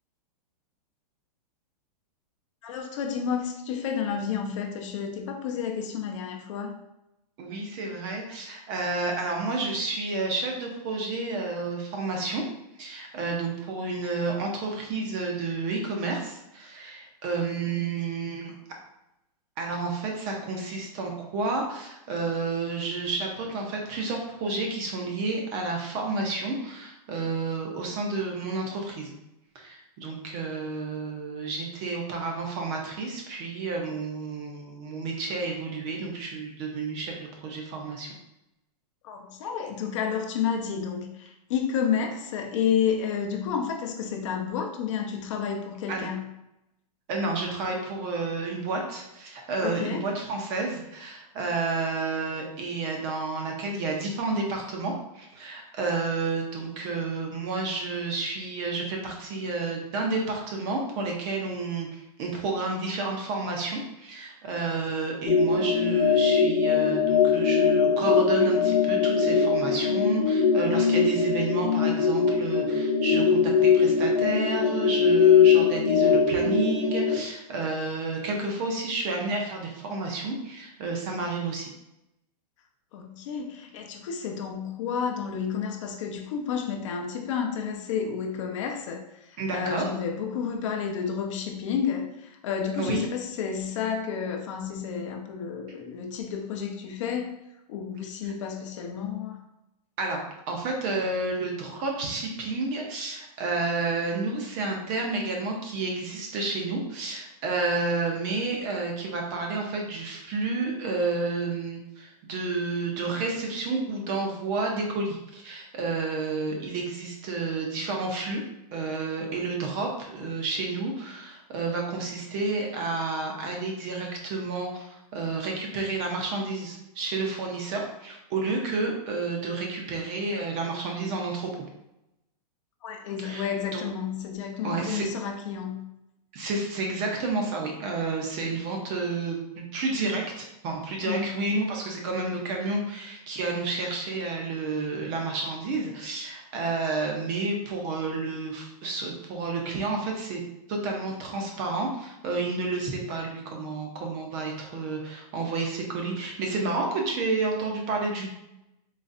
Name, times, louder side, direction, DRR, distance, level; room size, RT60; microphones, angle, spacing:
voice 1, 2.6-6.8 17.7-17.8 39.0-46.3 49.6-50.1 82.9-97.4 97.7-99.4 132.8-135.8 141.1-141.5, left 7 dB, 50° left, 3 dB, 0.6 m, -31 dB
voice 2, 7.4-12.4 12.8-18.5 19.6-29.1 29.5-38.1 45.9-46.1 47.1-81.7 89.4-89.9 92.8-93.0 98.2-98.3 100.0-118.4 118.7-131.5 133.2-133.5 133.7-133.8 134.6-135.1 136.3-150.4 150.7-158.3, right 3 dB, 30° right, 1 dB, 0.6 m, -30 dB
sound 1, 65.3-77.2, left 6 dB, 80° left, 0.8 m, -21 dB
4.0 x 3.1 x 2.5 m, 0.87 s
hypercardioid pair, 160°, 21 cm